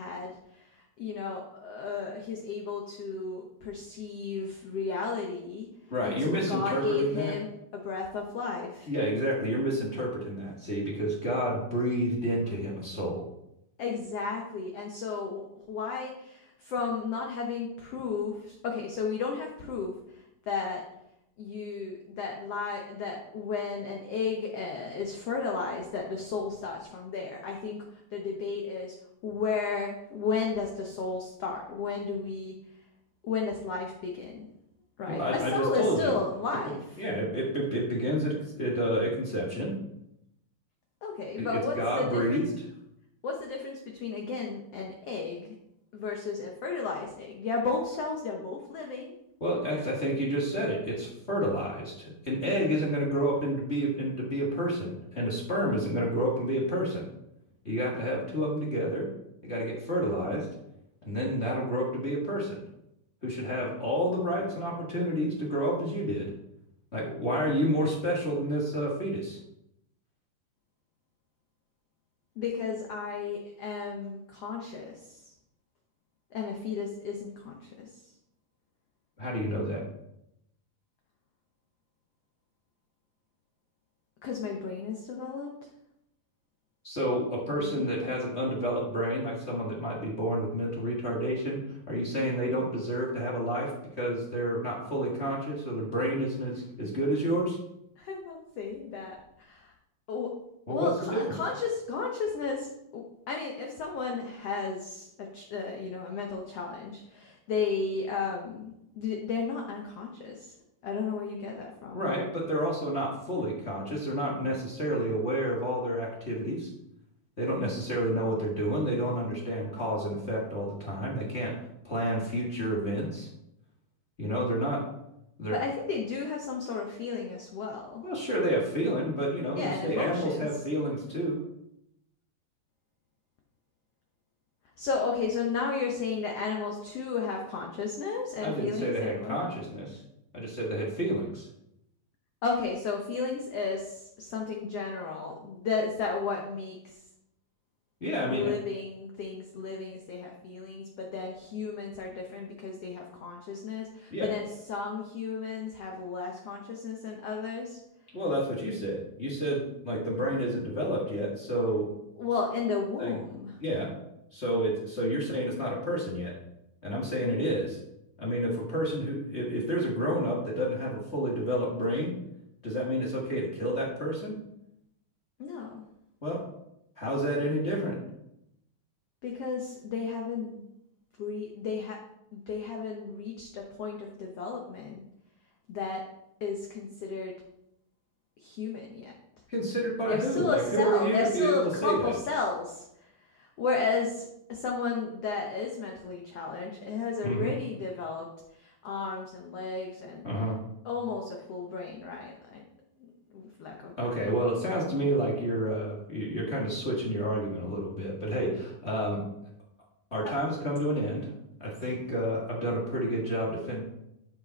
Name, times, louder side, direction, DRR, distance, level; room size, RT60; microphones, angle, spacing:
voice 1, 0.0-5.7 6.0-8.9 13.8-20.8 21.4-28.9 29.2-32.5 33.2-34.5 35.0-37.0 41.0-42.4 43.2-45.5 45.9-49.1 72.4-75.2 76.3-78.1 84.2-85.5 87.5-87.9 98.0-99.7 100.1-100.3 100.7-105.1 105.3-110.5 110.8-112.1 125.5-128.1 129.5-130.5 134.8-139.5 142.4-147.0 148.3-157.8 162.2-163.6 175.4-175.8 179.2-180.7 181.2-182.0 182.3-185.0 185.7-186.0 186.4-187.3 188.4-189.1 190.0-200.2 200.8-202.6 203.0-204.2 210.2-210.3, left 5 dB, 90° left, 1 dB, 1.3 m, -33 dB
voice 2, 5.9-7.3 8.9-13.3 35.1-36.1 37.0-39.7 41.4-42.4 49.4-57.1 57.6-59.1 59.4-60.5 61.0-62.6 63.2-66.3 66.9-69.4 79.2-79.8 86.8-97.6 100.7-101.4 111.9-116.7 117.4-121.6 121.8-123.3 124.2-124.8 125.4-125.6 128.0-131.4 138.4-140.0 140.3-141.5 148.0-148.5 154.1-154.3 158.1-161.9 163.0-163.2 163.6-163.9 164.3-166.4 166.8-167.8 168.2-172.1 172.6-174.4 176.2-176.4 177.0-178.0 189.5-192.1 197.2-197.5 200.2-200.6 204.0-209.2 210.1-211.3 211.6-213.8, equal, 50° left, -4 dB, 0.8 m, -30 dB
13.0 x 5.0 x 4.1 m, 0.82 s
omnidirectional pair, 4.2 m